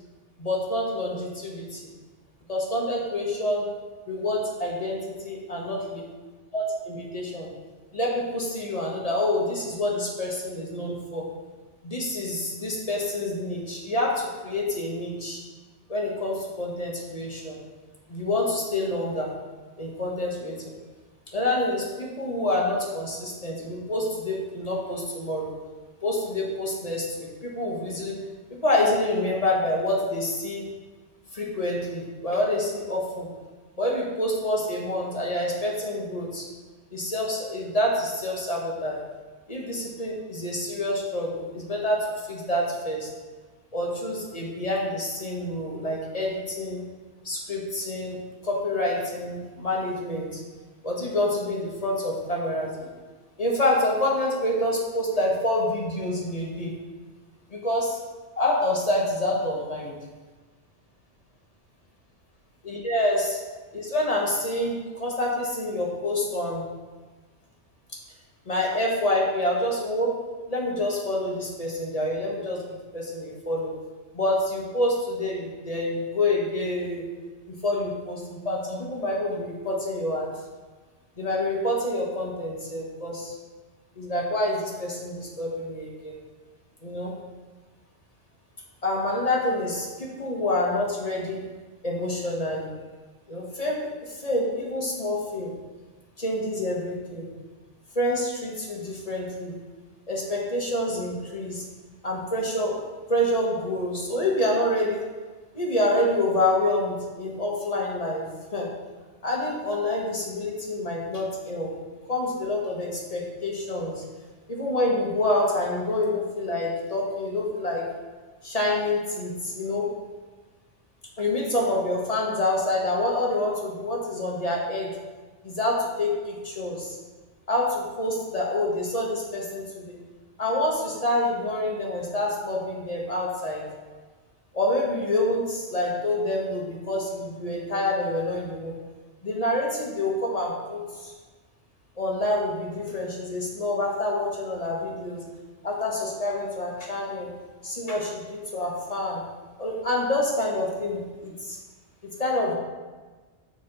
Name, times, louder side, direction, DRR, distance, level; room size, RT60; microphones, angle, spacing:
voice 1, 0.4-1.8 2.5-3.6 4.1-6.0 6.5-7.5 7.9-11.2 11.8-15.4 15.9-17.6 18.1-19.3 19.8-20.7 21.3-25.5 26.0-28.1 28.5-30.6 31.3-33.3 33.8-36.4 36.9-39.0 39.5-43.1 43.7-46.8 47.2-48.2 48.4-50.4 50.8-52.9 53.4-56.7 57.5-58.0 58.3-59.9 62.8-63.4 63.7-66.6 68.5-70.1 70.5-73.7 74.1-77.1 77.5-80.3 81.2-83.3 84.0-86.1 86.8-87.1 88.8-91.4 91.8-92.7 93.3-95.5 96.2-97.3 97.9-99.5 100.1-101.6 102.0-102.8 103.1-105.0 105.5-108.2 108.5-108.7 109.2-111.7 112.1-114.0 114.5-117.8 118.4-119.9 121.2-124.9 125.4-127.0 127.5-130.0 130.4-133.6 134.5-138.7 139.2-141.1 142.0-145.2 145.6-147.3 147.6-149.2 149.6-151.6 152.2-152.5, left 1 dB, 30° left, -3 dB, 1.3 m, -27 dB
6.3 x 4.4 x 5.4 m, 1.3 s
omnidirectional pair, 1.2 m